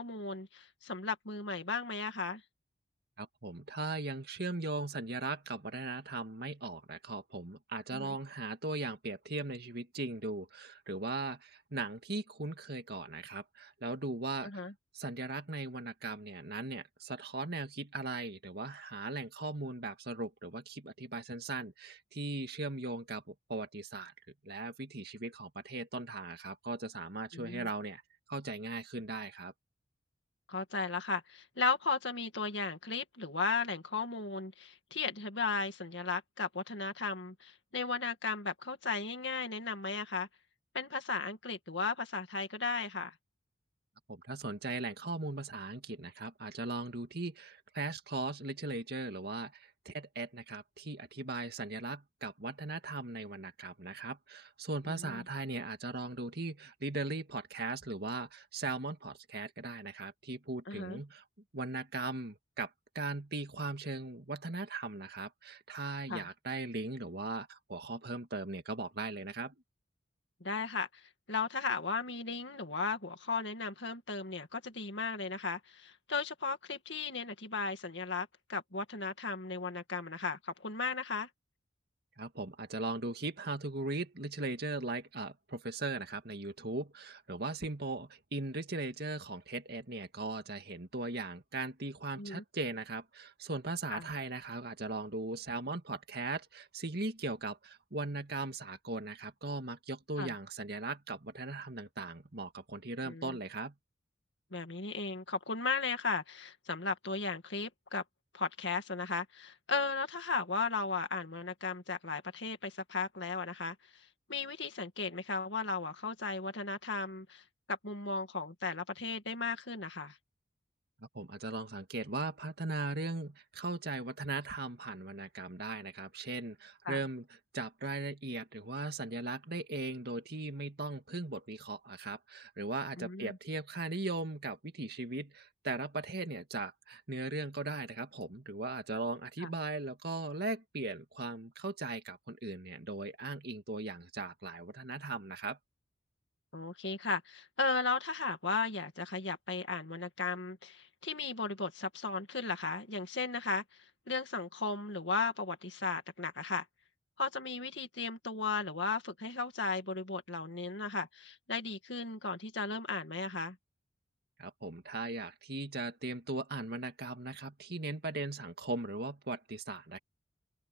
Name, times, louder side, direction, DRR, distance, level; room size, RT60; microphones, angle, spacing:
voice 1, 0.0-2.4 7.9-8.1 14.4-14.7 27.3-27.7 30.5-40.3 40.7-43.1 55.0-55.2 60.7-61.0 66.1-66.2 70.4-70.9 71.3-81.3 92.2-92.4 93.9-94.0 100.2-100.3 103.1-103.3 104.5-108.0 108.3-113.8 114.3-117.4 117.7-120.2 126.9-127.0 133.0-133.4 139.4-139.5 146.5-153.6 154.1-156.7 157.2-163.6, left 4 dB, 70° left, 2.1 m, -35 dB
voice 2, 3.2-14.6 14.9-24.1 24.4-28.0 28.3-29.5 44.1-61.2 61.5-69.5 82.2-103.7 121.0-127.3 127.5-145.6 164.4-170.0, right 3 dB, 60° right, 2.2 m, -39 dB
open air
head